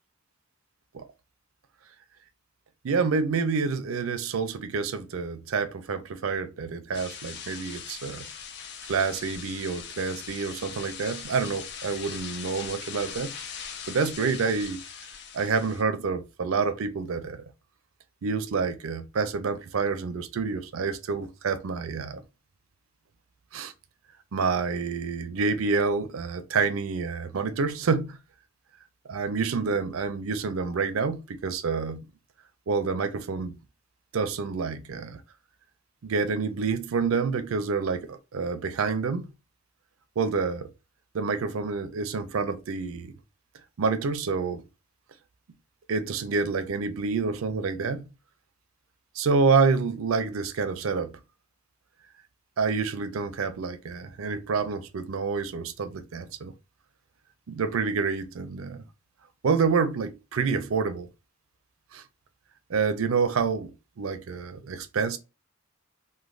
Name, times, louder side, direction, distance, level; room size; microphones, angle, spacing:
voice 1, 2.8-8.2 8.9-13.3 13.9-14.8 15.3-17.4 18.2-22.2 23.5-23.7 24.3-28.2 29.1-32.1 32.7-33.6 34.1-35.2 36.0-39.3 40.2-40.7 41.1-43.1 43.8-44.6 45.9-48.1 49.2-51.1 52.6-56.5 57.5-58.8 59.4-61.1 61.9-62.0 62.7-63.7 64.0-65.2, right 5 dB, 85° right, 0.5 m, -28 dB
Chopping and frying an onion, 6.9-15.8, left 7 dB, 55° left, 0.5 m, -40 dB
3.2 x 2.2 x 2.4 m
head